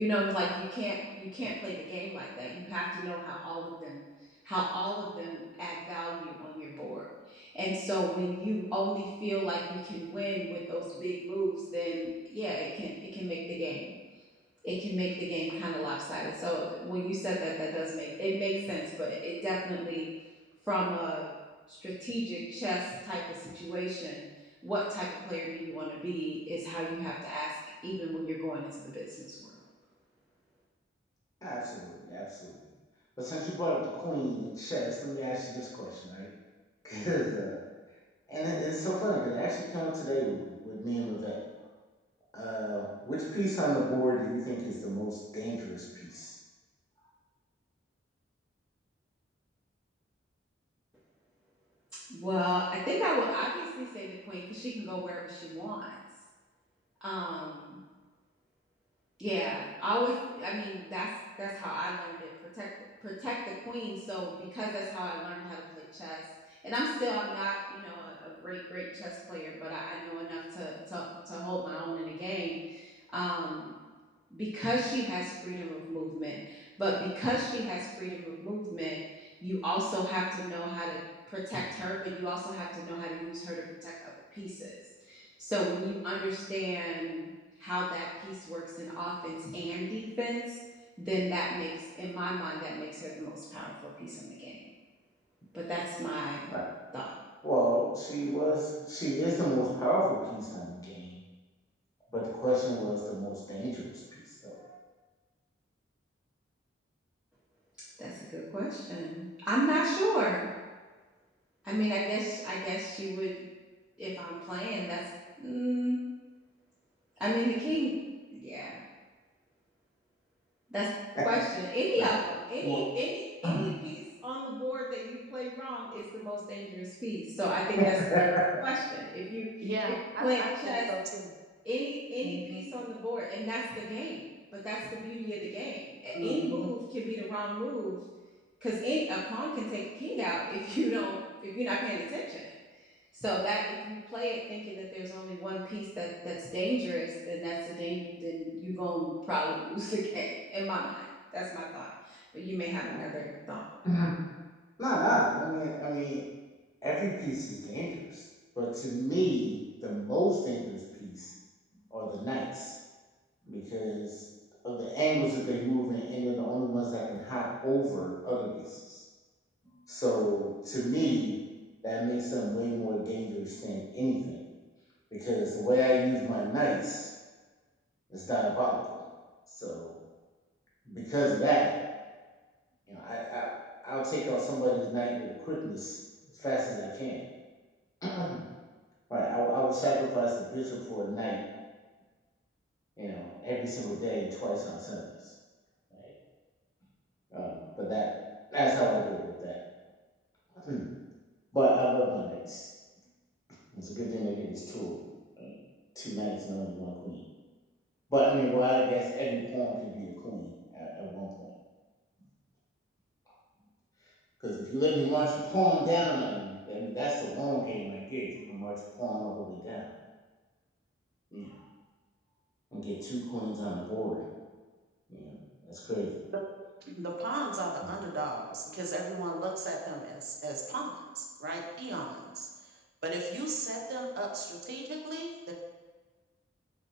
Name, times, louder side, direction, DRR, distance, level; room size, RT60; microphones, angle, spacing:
voice 1, 0.0-4.0 4.4-13.9 14.6-20.1 20.6-21.3 21.7-24.3 24.6-27.5 27.8-29.5 52.1-56.0 57.0-57.8 59.2-61.1 61.4-62.7 63.0-63.4 63.6-73.7 74.3-81.0 81.3-87.3 87.6-90.6 91.0-94.7 95.5-96.5 96.9-97.1 108.0-110.5 111.6-113.4 114.0-115.0 115.4-116.0 117.2-118.8 120.7-120.9 121.2-127.9 128.6-129.7 130.2-130.9 131.6-138.0 138.6-142.9 143.1-151.1 151.3-153.6, equal, 5° right, -10 dB, 0.5 m, -34 dB
voice 2, 31.4-32.5 33.2-36.3 36.8-37.6 38.3-41.4 42.3-46.3 96.5-96.6 97.4-101.2 102.1-104.7 121.2-121.3 122.0-122.1 122.6-122.8 123.4-123.7 127.8-128.6 152.8-153.0 153.8-154.1 154.8-156.2 156.8-158.2 158.6-161.3 161.9-162.8 163.4-164.2 164.6-169.0 169.9-171.4 171.8-174.4 175.1-177.1 178.1-179.0 179.6-179.9 180.9-181.7 182.9-183.5 183.8-186.0 186.3-187.2 188.0-188.4 189.1-191.4 193.0-195.3 195.9-196.1 197.3-198.1 198.5-199.5 200.6-200.8 201.5-202.7 203.7-204.9 205.4-205.5 206.0-207.2 208.1-211.5 214.4-219.8 221.3-221.5 222.7-224.2 225.1-225.4 225.7-226.1, right 1 dB, 20° left, -6 dB, 0.8 m, -31 dB
voice 3, 129.6-131.3 132.2-132.7 136.1-136.7 226.3-226.4 226.8-232.5 233.0-235.5, right 2 dB, 55° right, 1 dB, 0.5 m, -36 dB
3.9 x 3.2 x 2.7 m, 1.3 s
head